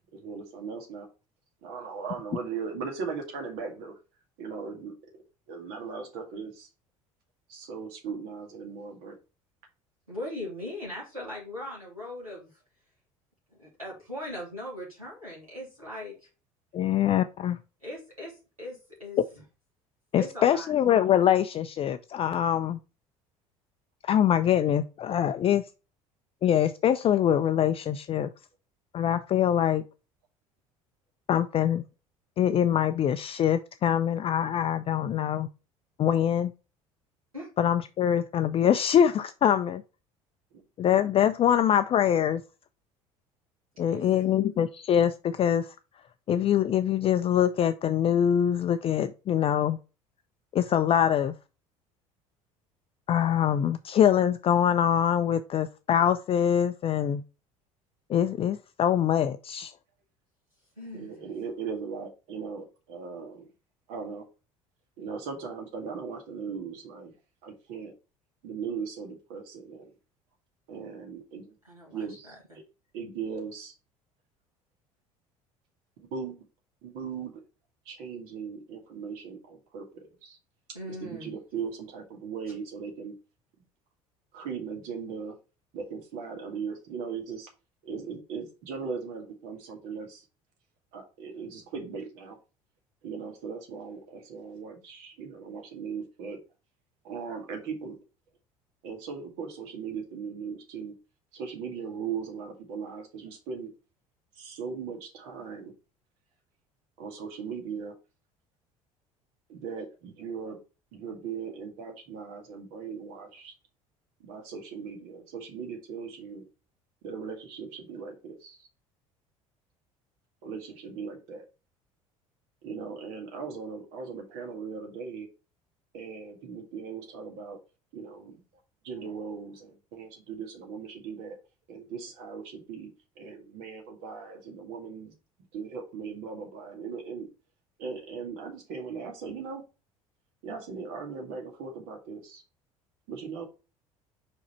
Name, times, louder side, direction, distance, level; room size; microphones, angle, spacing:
voice 1, 0.1-1.1 1.6-3.9 4.4-4.9 5.5-6.7 7.5-9.2 16.8-16.9 40.5-40.6 44.0-44.3 60.9-63.5 63.9-64.3 65.0-67.1 67.4-67.9 68.4-69.9 70.7-71.5 71.9-72.3 72.9-73.7 76.0-76.4 76.8-77.4 77.9-80.4 81.0-83.1 84.3-85.4 85.7-87.5 87.8-90.2 90.9-92.4 93.0-96.4 97.0-98.0 98.8-100.9 101.3-103.7 104.3-105.7 107.0-107.9 109.5-110.6 110.9-113.5 114.2-116.4 117.0-118.7 120.4-121.4 122.6-125.3 125.9-127.6 127.9-128.4 128.8-131.4 131.7-132.9 133.2-135.1 135.5-137.3 137.8-139.6 140.4-142.4 143.1-143.5, right 6 dB, 60° right, 2.1 m, -38 dB
voice 2, 10.1-12.5 13.5-16.3 17.8-19.2 20.2-20.7 37.3-37.5 43.9-44.1 60.8-61.2 71.6-72.6 80.7-81.3, left 1 dB, 90° right, 3.5 m, -39 dB
voice 3, 16.7-17.6 20.1-22.8 24.0-25.6 26.4-28.3 28.9-29.8 31.3-31.8 32.4-35.5 36.0-36.5 37.6-39.8 40.8-42.4 43.8-45.7 46.3-49.8 50.5-51.3 53.1-57.2 58.1-59.7, left 9 dB, 30° left, 0.4 m, -24 dB
5.3 x 4.8 x 4.3 m
figure-of-eight pair, 60°, 18 cm